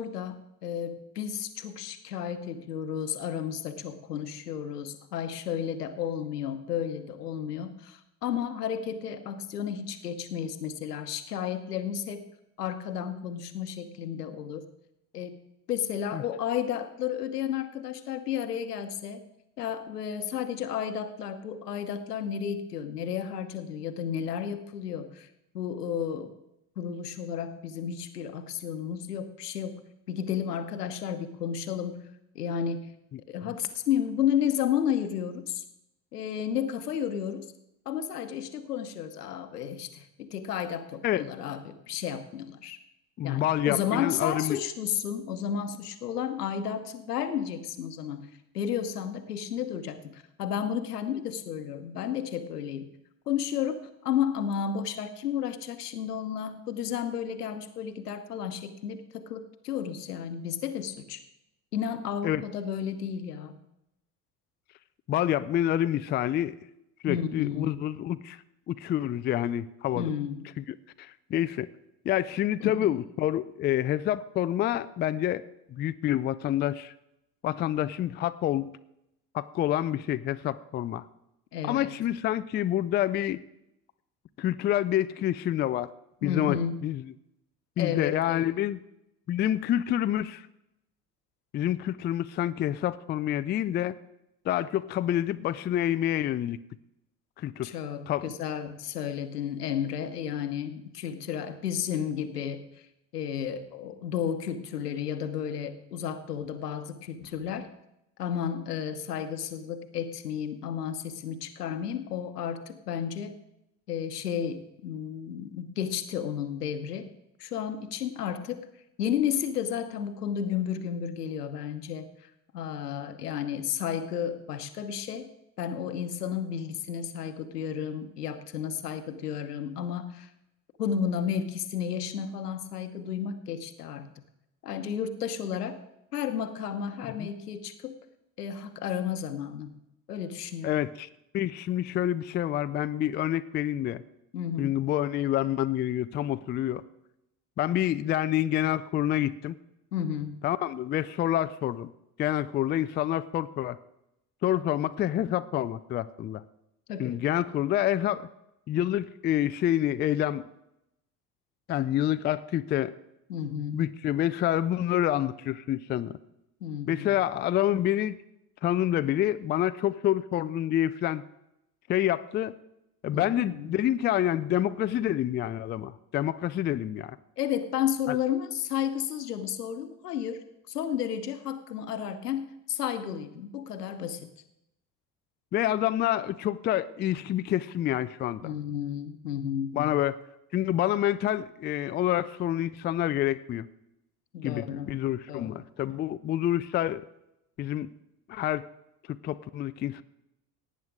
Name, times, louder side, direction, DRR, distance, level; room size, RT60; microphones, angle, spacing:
voice 1, 0.0-12.2 12.6-14.6 15.1-15.4 15.7-19.2 19.6-25.3 25.5-26.3 26.8-29.8 30.1-32.0 32.3-32.9 33.3-35.6 36.1-37.5 37.9-42.8 43.2-52.9 53.3-61.2 61.7-63.5 67.1-67.7 69.9-70.4 72.6-72.9 81.5-81.9 86.2-86.8 87.8-88.4 97.6-102.6 103.1-107.7 108.2-113.4 113.9-117.1 117.4-118.7 119.0-125.3 125.6-130.3 130.8-134.1 134.6-135.8 136.1-138.0 138.4-139.7 140.1-140.8 144.3-144.8 149.9-150.4 156.9-157.2 163.3-163.8 166.6-167.1 173.1-173.2 173.5-173.7 177.4-184.3 188.4-189.9 194.3-194.9 195.3-195.6, left 8 dB, 80° left, 9 dB, 1.1 m, -32 dB
voice 2, 43.2-44.6 62.2-62.4 65.1-66.6 67.0-68.4 68.7-70.1 70.6-70.7 71.0-71.7 72.1-75.4 75.7-76.9 77.4-78.7 79.3-81.0 81.6-83.4 84.4-85.9 86.2-87.0 87.8-88.8 89.3-90.5 91.5-94.0 94.5-96.6 97.4-97.7 98.1-98.3 137.2-137.3 140.6-141.1 141.3-144.0 144.6-146.8 147.6-149.5 150.4-151.9 152.2-153.8 154.4-156.4 157.0-158.2 158.7-160.4 161.7-163.0 163.7-166.2 166.9-168.2 168.6-171.2 171.9-172.6 173.0-177.2 178.1-178.2 185.5-188.5 189.7-190.2 190.5-193.7 194.4-197.0 197.6-197.9 198.3-198.7 199.1-200.0, left 12 dB, 25° left, 13 dB, 0.4 m, -27 dB
17.5 x 9.4 x 3.7 m, 0.84 s
figure-of-eight pair, 60°, 46 cm